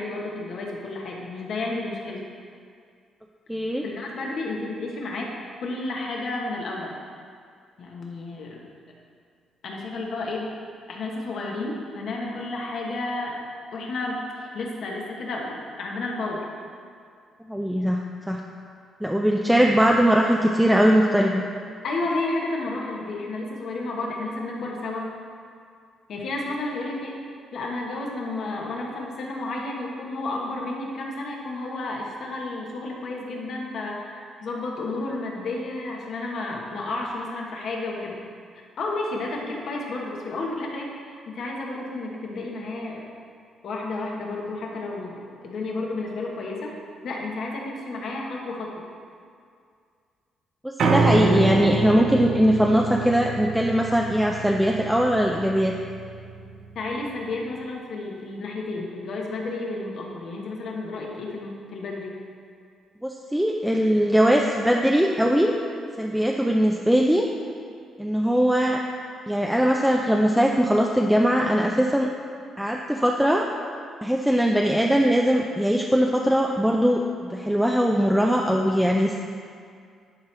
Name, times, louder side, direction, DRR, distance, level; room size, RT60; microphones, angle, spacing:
voice 1, 0.0-2.2 3.8-7.0 7.8-8.6 9.6-10.5 10.9-13.4 13.7-16.4 21.8-25.1 26.1-27.2 27.5-38.2 38.8-40.9 41.3-43.0 43.6-46.7 47.0-48.7 56.7-62.2, left 2 dB, 65° left, -1 dB, 1.2 m, -31 dB
voice 2, 3.5-3.8 17.4-18.4 19.0-21.4 39.4-39.5 50.6-55.7 63.0-65.5 66.0-67.3 68.0-68.8 69.3-72.1 72.6-73.5 74.0-79.2, equal, ahead, 0 dB, 0.4 m, -21 dB
Piano, 50.8-57.0, right 3 dB, 70° right, 0.6 m, -26 dB
10.5 x 4.4 x 3.4 m, 2.2 s
cardioid pair, 90°, 0 cm